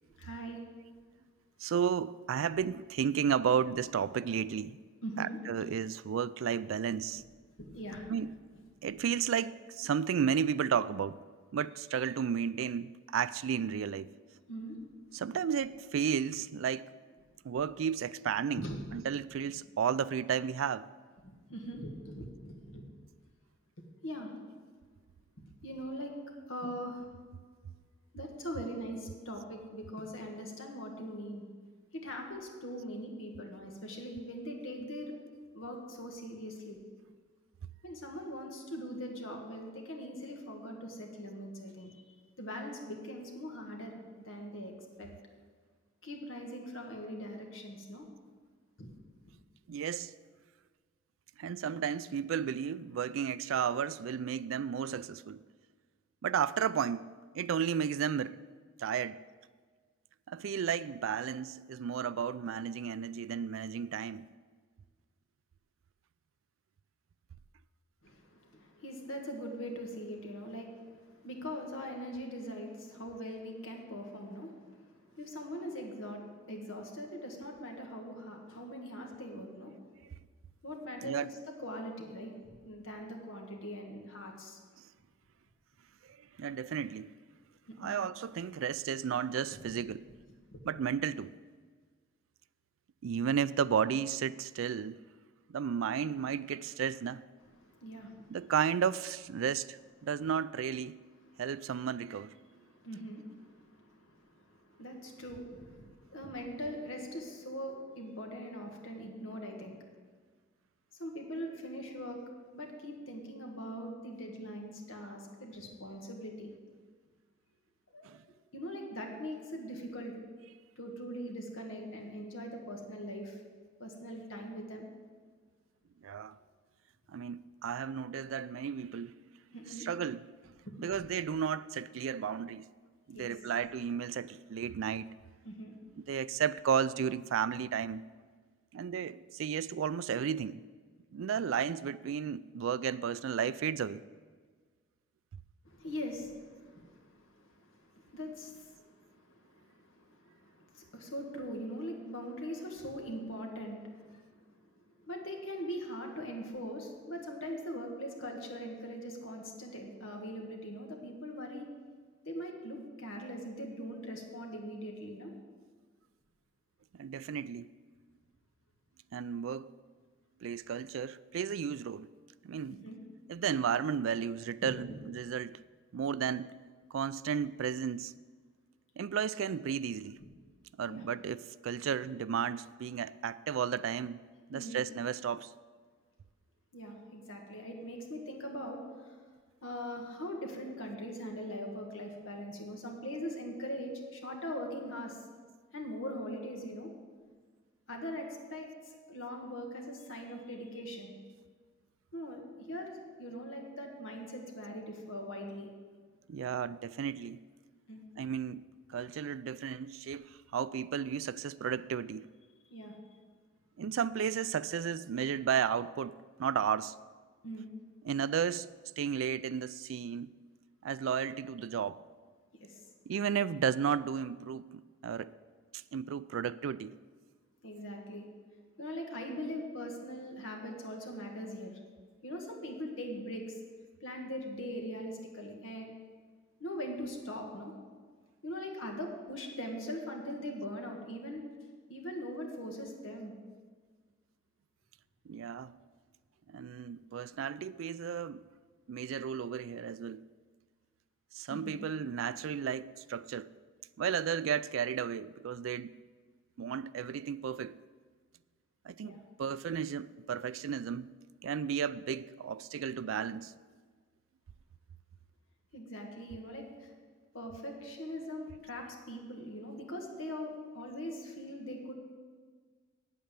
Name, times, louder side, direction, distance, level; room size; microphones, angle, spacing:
voice 1, 0.2-0.6 5.0-5.4 7.6-8.1 14.5-14.8 18.6-18.8 21.2-22.8 24.0-24.3 25.6-26.1 26.5-27.1 28.1-31.4 31.9-35.1 35.5-36.8 37.8-44.0 44.3-44.7 45.0-45.1 46.0-48.1 48.8-48.9 68.0-79.7 80.6-81.3 81.6-82.3 82.6-84.6 87.7-88.0 90.5-90.6 97.7-98.4 102.5-109.8 111.0-112.2 112.5-116.5 117.9-118.1 118.5-120.1 120.8-123.4 123.8-124.9 129.5-129.9 130.9-131.0 133.1-133.3 135.4-135.8 145.6-154.4 155.0-161.7 162.3-165.3 172.8-173.0 174.6-174.7 176.3-176.4 180.9-181.0 184.5-184.8 186.7-188.8 189.6-195.2 195.7-196.9 197.9-198.7 199.1-201.1 202.1-202.9 203.2-205.7 207.9-208.0 212.7-213.0 217.4-217.7 222.6-222.8 227.6-228.3 228.8-231.7 232.2-233.4 234.0-235.9 236.6-237.7 238.4-241.4 241.9-243.3 251.5-251.8 259.0-259.2 265.7-266.9 267.3-271.9, equal, 85° left, 1.9 m, -41 dB
voice 2, 1.6-4.8 5.2-7.2 8.1-8.3 8.8-11.2 11.5-14.1 15.1-16.9 17.4-18.6 18.9-20.9 49.7-50.1 51.4-55.5 56.2-57.1 57.3-58.4 58.8-59.2 60.3-64.3 81.0-81.3 86.2-87.1 87.8-90.1 90.6-91.3 93.0-95.0 95.5-97.2 98.3-99.8 100.0-101.0 101.4-102.3 118.0-118.2 126.0-126.4 127.1-129.1 129.7-130.2 130.8-132.7 133.1-135.1 136.0-138.0 138.7-140.6 141.1-144.0 166.9-167.7 169.1-169.7 170.4-172.1 172.4-172.8 173.3-175.6 175.9-176.5 176.9-178.1 179.0-180.2 180.8-184.2 184.5-185.5 206.3-207.4 208.2-208.6 208.9-212.3 213.8-216.1 216.4-217.0 218.0-218.7 219.0-220.3 220.8-222.0 223.1-225.3 225.7-227.0 245.3-245.7 246.5-248.5 248.9-250.3 251.3-253.5 254.0-255.9 256.6-257.8 258.9-261.1 261.4-263.5, right 8 dB, 90° right, 0.4 m, -33 dB
8.9 x 8.5 x 7.4 m
head